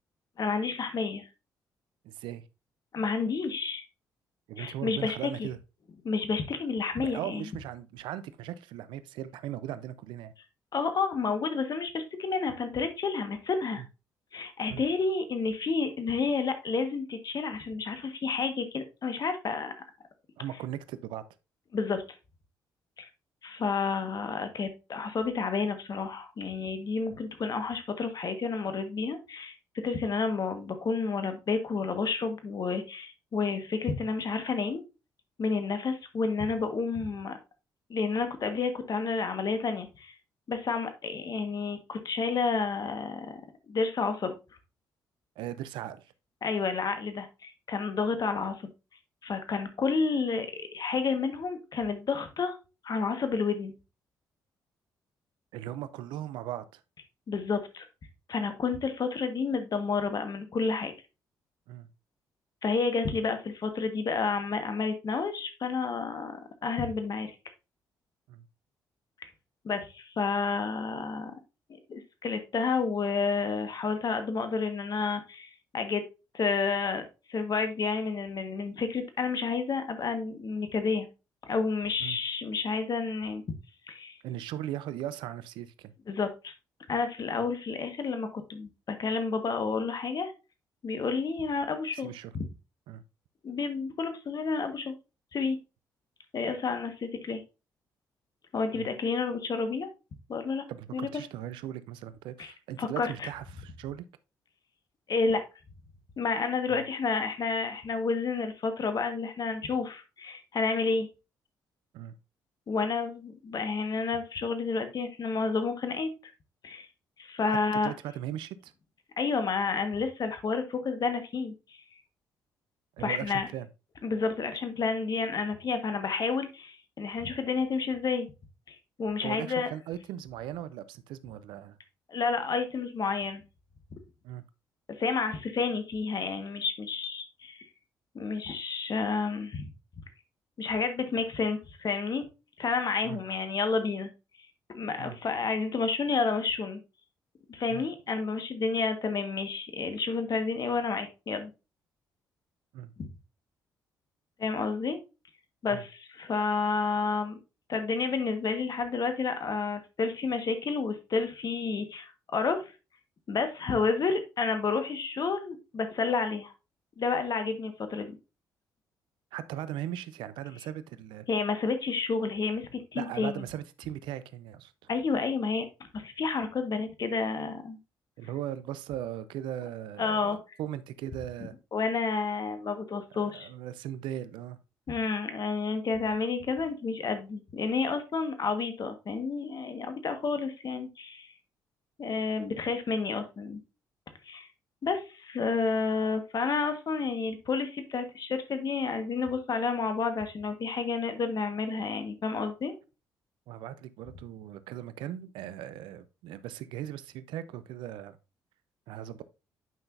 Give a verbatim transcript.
انا ما عنديش لحميه. ازاي؟ ما عنديش. يا بنتي هو مش ربنا خلقنا بشتكي كده. مش بشتكي من اللحميه اه مش يعني. مش عند... مش عندك مشاكل في اللحميه، بس هي اللحميه موجوده عندنا كلنا يعني. اه اه موجوده، بس انا مش بشتكي منها، فانت ليه تشيلها؟ ما تسيبها. مم. اتاري ان في ان هي لا لازم تتشيل عشان مش عارفه في حاجه كده مش عارفه. هما كونكتد ببعض. بالظبط. فكانت اعصابي تعبانه بصراحه، يعني دي ممكن تكون اوحش فتره في حياتي انا مريت بيها. فكره ان انا ب- بكون ولا باكل ولا بشرب و... وفكره ان انا مش عارفه انام من النفس، وان انا بقوم. لان انا كنت قبليها كنت عامله عمليه تانية، بس عم... يعني كنت شايله ضرس عصب. آه ضرس عقل. ايوه العقل ده كان ضاغط على العصب، فكان كل حاجه منهم كانت ضاغطه على عصب الودن. اللي هما كلهم مع بعض. بالظبط. فانا كنت الفتره دي متدمره بقى من كل حاجه. مم. فهي جات لي بقى في الفتره دي بقى عم- عماله تنوش، فانا اهلا بالمعارك. مم. بس ف سكلتها وحاولت على قد ما اقدر ان انا اجيت سرفايف يعني من من من فكره انا مش عايزه ابقى نكديه، او مش مم. مش عايزه ان. ان الشغل ياخد يأثر على نفسيتك يعني. بالظبط. انا في مم. الاول في الاخر لما كنت بكلم بابا او اقول له حاجه بيقول لي على ابو سيب الشغل. الشغل. مم. ب- بكل بساطه على ابو شغل. سيبيه، يأثر على نفسيتك ليه؟ هو انتي مم. بتاكلينا ولا بتشربينا؟ بقول له لا. طب ما يقول لي بس. فكرتيش تغيري شغلك مثلا؟ طيب انت دلوقتي فكرت. مرتاحه في شغلك؟ إيه لا. ما انا مم. دلوقتي احنا احنا احنا وزن الفتره بقى اللي احنا هنشوف هنعمل ايه. مم. وانا بقى يعني انا في شغلي دلوقتي احنا معظمه خناقات. ف حتى دلوقتي بعد ما هي مشيت؟ ايوه، ما انا لسه الحوار الفوكس ده انا فيه. اللي هو الاكشن فاحنا بلان. بالظبط الاكشن بلان دي انا أنا فيها، فانا بحاول ان احنا نشوف الدنيا هتمشي ازاي، ومش هو الاكشن عايزه. بلان ايتمز معينه ولا ابسنتيزم ولا؟ لا لا ايتمز معين. مم. بس هي معسفاني فيها يعني مش مش مش آم، مش حاجات بتميك سنس فاهمني. فانا مم. معاهم يعني يلا بينا. ما- مم. فعايزين تمشوني يلا مشوني. مم. فاهمني انا بمشي الدنيا تمام ماشي، اللي شوف انتوا عايزين ايه وانا معاكم يلا. مم. فاهم قصدي. بس مم. ف فالدنيا بالنسبة لي لحد دلوقتي لا ستيل في مشاكل وستيل في قرف. بس however انا بروح الشغل بتسلى عليها. ده بقى اللي عاجبني الفترة دي. حتى بعد ما هي مشيت يعني، بعد ما سابت ال... هي ما سابتش الشغل، هي مسكت تيم لا بعد ما تاني. سابت التيم بتاعك يعني اقصد. ايوه ايوه ما هي بس في حركات بنات كده. اللي هو البصه كده، اه. كومنت كده. وانا ما بتوصاش. آه، سندال اه. امم يعني انت هتعملي كذا انت مش قدي، لان هي اصلا عبيطه فاهمني، يعني عبيطه خالص يعني. آه بتخاف مني اصلا. بس آه فانا اصلا يعني البوليسي بتاعت الشركه دي عايزين نبص عليها مع بعض عشان لو في حاجه نقدر نعملها يعني فاهم قصدي. وهبعت لك برضو كذا مكان، آه، بس الجهاز بس بتاعك وكده هظبط.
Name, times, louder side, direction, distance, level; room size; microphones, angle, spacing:
voice 1, 0.4-1.3 2.9-3.8 4.6-5.5 6.0-7.4 10.7-13.8 14.3-19.7 21.7-22.0 23.0-23.1 23.4-34.8 35.4-37.4 37.9-40.1 40.5-43.4 43.7-44.3 46.4-48.7 49.2-52.5 52.8-53.7 57.3-57.9 58.3-60.9 62.6-67.3 69.2-69.3 69.6-71.3 71.7-76.0 76.3-81.1 81.4-83.4 83.9-84.2 86.1-86.5 86.9-90.3 90.8-92.4 93.4-94.9 95.3-95.6 96.3-97.4 98.5-99.9 100.3-100.6 100.9-101.1 102.4-102.5 102.8-103.3 105.1-105.4 106.2-111.1 112.7-116.3 116.6-116.9 117.2-117.9 119.2-121.8 123.0-123.5 124.0-128.3 128.7-129.7 132.1-133.4 135.0-137.7 138.1-139.7 140.6-142.2 142.6-144.1 144.7-146.8 147.5-151.5 153.0-153.1 154.4-155.0 155.6-157.4 157.7-162.7 163.3-166.5 167.0-168.2 171.3-173.4 174.9-175.7 175.9-177.8 180.0-180.4 181.7-183.5 184.9-191.3 192.0-193.6 194.2-194.5 194.8-202.7, left 4 dB, 50° left, 1.4 m, -30 dB
voice 2, 2.0-2.4 4.5-5.6 7.0-10.3 13.8-13.9 14.7-14.8 20.4-21.2 27.1-27.2 45.4-46.1 55.5-56.8 61.7-61.9 68.3-68.5 82.0-82.2 84.2-85.9 87.4-87.5 91.9-92.3 92.9-93.0 98.7-98.9 100.7-104.0 106.7-106.8 111.9-112.1 117.5-118.7 123.0-123.7 129.2-131.8 134.2-134.4 143.0-143.2 145.0-145.2 147.7-147.8 152.7-152.9 155.7-155.9 169.3-171.3 172.9-174.7 178.2-181.5 183.1-184.6 203.5-208.2 208.9-209.2, right 12 dB, 75° right, 0.5 m, -38 dB
9.1 x 5.7 x 2.6 m
hypercardioid pair, 50°, 8 cm